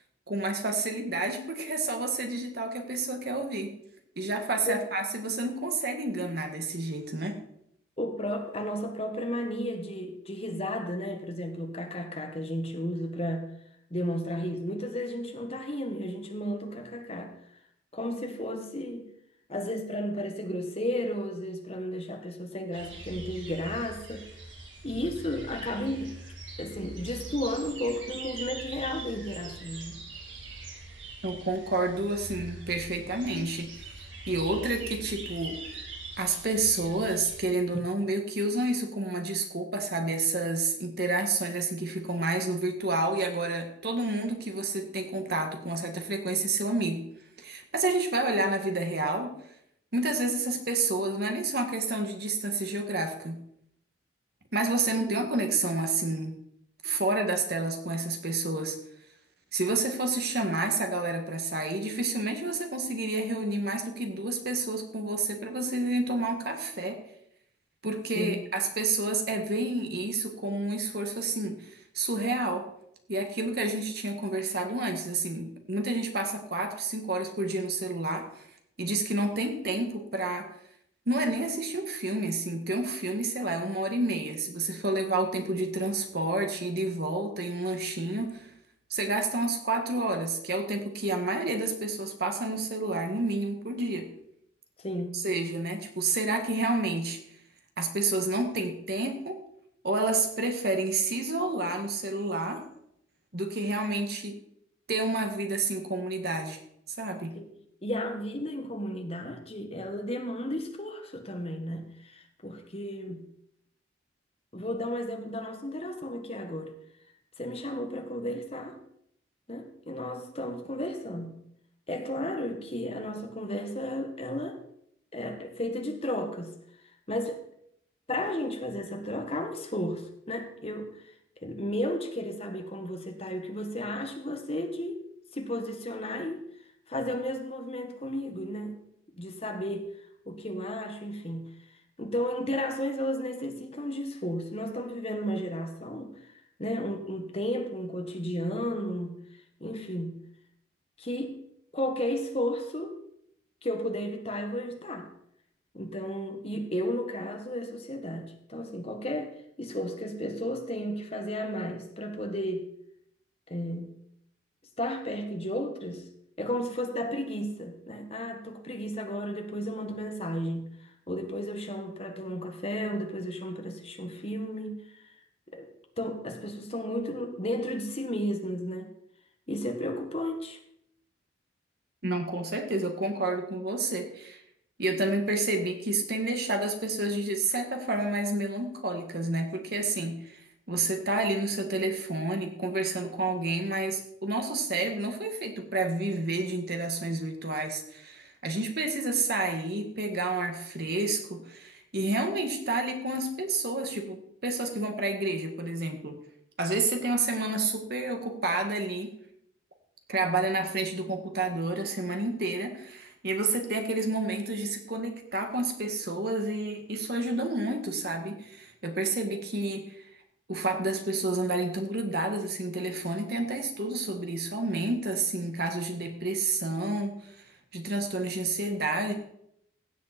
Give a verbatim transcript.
com mais facilidade, porque é só você digitar o que a pessoa quer ouvir. E já face a face você não consegue enganar desse jeito, né? O próprio, a nossa própria mania de, de risada, né? Por exemplo, o kkk que a gente usa para demonstrar riso. Muitas vezes a gente não tá rindo e a gente manda o kkk. Como se fosse, às vezes para não parecer grosseiro, às vezes para não deixar a pessoa sem graça porque não tem graça. E isso acaba, assim, destoando um pouco do movimento real da interação, né? Eu concordo, assim, perfeitamente. E outra que, tipo, as pessoas, querendo ou não, meio que usam isso como uma desculpa, sabe? Essas interações, assim, que ficam mais no virtual e agora todo mundo que você tem contato com uma certa frequência é seu amigo. Mas se a gente vai olhar na vida real, muitas vezes essas pessoas, não é nem só uma questão de distância geográfica, mas você não tem uma conexão, assim, fora das telas com essas pessoas. Se você fosse chamar essa galera para sair, dificilmente você conseguiria reunir mais do que duas pessoas com você para vocês irem tomar um café, porque Sim. as pessoas é, veem isso como um esforço assim surreal. E é aquilo que a gente tinha conversado antes, assim, muita gente passa quatro, cinco horas por dia no celular e diz que não tem tempo para, não é nem assistir um filme, assim, porque um filme, sei lá, é uma hora e meia. Se você for levar o tempo de transporte, ida e volta e um lanchinho, você gasta umas quatro horas, que é o tempo que a maioria das pessoas passa no celular, no mínimo, por dia. Ou Sim. seja, né, tipo, será que realmente as pessoas não têm tempo ou elas preferem se isolar no celular do que realmente ter uma vida assim em comunidade, sabe? E a vida em comunidade, ela demanda esforço também, né? Porque, vou dar um exemplo da nossa interação aqui agora. Você me chamou para conversar, né? E nós estamos conversando. É claro que a nossa conversa, ela é feita de trocas, mas para a gente fazer essa troca, há um esforço, né? Eu, meu de querer saber como você tá e o que você acha, e você de se posicionar e fazer o mesmo movimento comigo, né? De saber o que eu acho, enfim. Então, interações, elas necessitam de esforço. Nós estamos vivendo uma geração, né? Um, um tempo, um cotidiano, enfim, que qualquer esforço que eu puder evitar, eu vou evitar. Então, e eu, no caso, é a sociedade. Então, assim, qualquer esforço que as pessoas tenham que fazer a mais para poder é, estar perto de outras, é como se fosse da preguiça, né? Ah, tô com preguiça agora, depois eu mando mensagem. Ou depois eu chamo para tomar um café, ou depois eu chamo para assistir um filme. Então, as pessoas estão muito dentro de si mesmas, né? Isso é preocupante. Não, com certeza, eu concordo com você. E eu também percebi que isso tem deixado as pessoas de certa forma mais melancólicas, né? Porque assim, você tá ali no seu telefone conversando com alguém, mas o nosso cérebro não foi feito para viver de interações virtuais. A gente precisa sair, pegar um ar fresco e realmente estar ali com as pessoas, tipo, pessoas que vão para a igreja, por exemplo. Às vezes você tem uma semana super ocupada ali, trabalha na frente do computador a semana inteira, e aí você tem aqueles momentos de se conectar com as pessoas e isso ajuda muito, sabe? Eu percebi que o fato das pessoas andarem tão grudadas assim no telefone, tem até estudos sobre isso, aumenta assim casos de depressão, de transtornos de ansiedade.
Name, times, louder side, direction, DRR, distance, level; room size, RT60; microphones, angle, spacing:
voice 1, 0.3-3.7 4.2-7.4 31.2-33.9 34.3-35.6 36.2-47.1 47.4-49.4 49.9-53.4 54.5-56.4 56.8-58.8 59.5-67.0 67.8-72.7 73.1-78.5 78.8-80.5 81.1-88.5 88.9-94.1 95.1-97.2 97.8-99.4 99.8-102.6 103.3-104.4 104.9-106.6 107.0-107.4 182.0-184.4 184.8-190.4 190.7-206.2 206.6-209.1 210.1-220.0 220.5-227.3 227.7-229.1, right 2 dB, 55° right, 5 dB, 1.8 m, -29 dB
voice 2, 8.0-13.5 13.9-17.3 17.9-19.1 19.5-24.3 24.8-26.1 26.6-30.0 55.1-55.2 68.1-68.4 94.8-95.2 107.3-107.4 107.8-113.3 114.5-116.7 117.4-118.7 119.5-121.4 121.9-124.6 125.1-126.5 127.1-127.4 128.1-131.0 131.4-135.0 135.3-136.4 136.9-138.8 139.2-139.9 140.3-141.5 142.0-146.2 146.6-149.2 149.6-150.2 151.0-151.4 151.7-152.9 153.6-155.1 155.7-159.3 159.6-162.7 163.5-163.9 164.8-166.0 166.4-174.8 175.5-178.9 179.5-180.6, equal, 30° left, 4 dB, 1.6 m, -33 dB
sound 1, 22.7-37.4, right 3 dB, 85° right, 2.9 m, -43 dB
16.0 x 7.7 x 4.3 m, 0.73 s
head